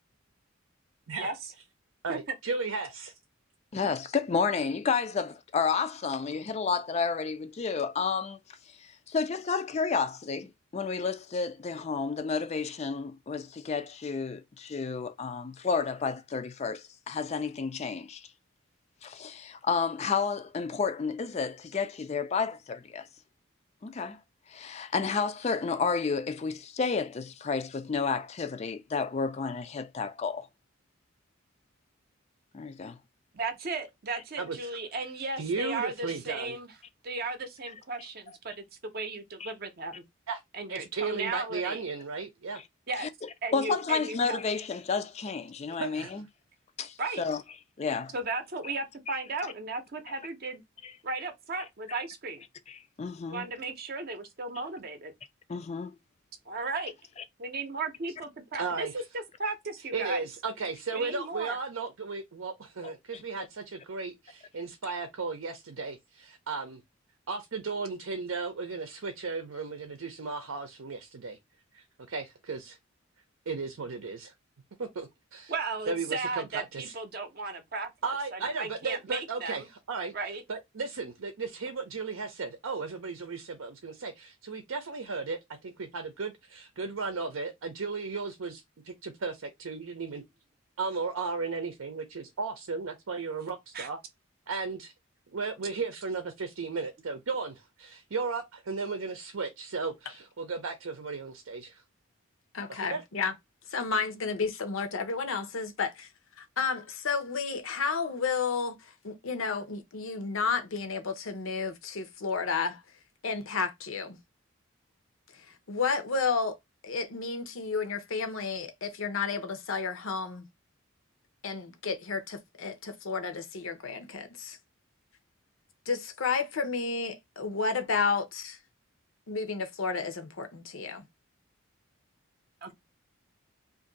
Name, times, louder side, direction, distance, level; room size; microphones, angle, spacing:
voice 1, 2.0-3.1 34.4-34.7 35.4-36.6 40.3-40.4 40.7-42.6 45.8-46.1 58.6-58.9 59.9-66.8 67.3-71.4 71.7-72.8 73.5-74.3 74.8-75.5 75.9-76.9 78.0-79.6 79.9-80.1 80.5-90.2 90.8-94.0 94.5-94.9 95.3-101.8 102.7-103.0, right 4 dB, 85° right, 0.6 m, -35 dB
voice 2, 3.7-8.4 8.8-18.3 19.0-23.1 23.8-24.2 24.5-30.5 32.5-33.0 39.4-39.5 43.0-46.2 46.8-47.4 47.8-48.1 49.1-49.2 50.8-50.9 51.9-52.0 52.7-53.5 55.5-55.9 63.1-63.2, left 5 dB, 30° left, 0.3 m, -31 dB
voice 3, 33.3-36.7 37.0-40.0 40.5-41.8 42.9-43.1 43.4-44.4 47.0-47.2 48.1-50.6 51.0-52.4 53.3-55.1 56.5-56.9 57.4-60.2 60.9-61.6 75.5-77.9 78.3-79.7 80.1-80.4 93.7-93.9 132.6-132.7, right 3 dB, 45° right, 0.6 m, -35 dB
voice 4, 102.5-103.3 103.7-106.1 106.4-108.8 109.0-112.8 113.2-114.2 115.7-116.6 116.8-120.4 121.4-124.6 125.9-128.6 129.3-131.0, left 5 dB, 75° left, 0.7 m, -31 dB
2.6 x 2.5 x 3.8 m
head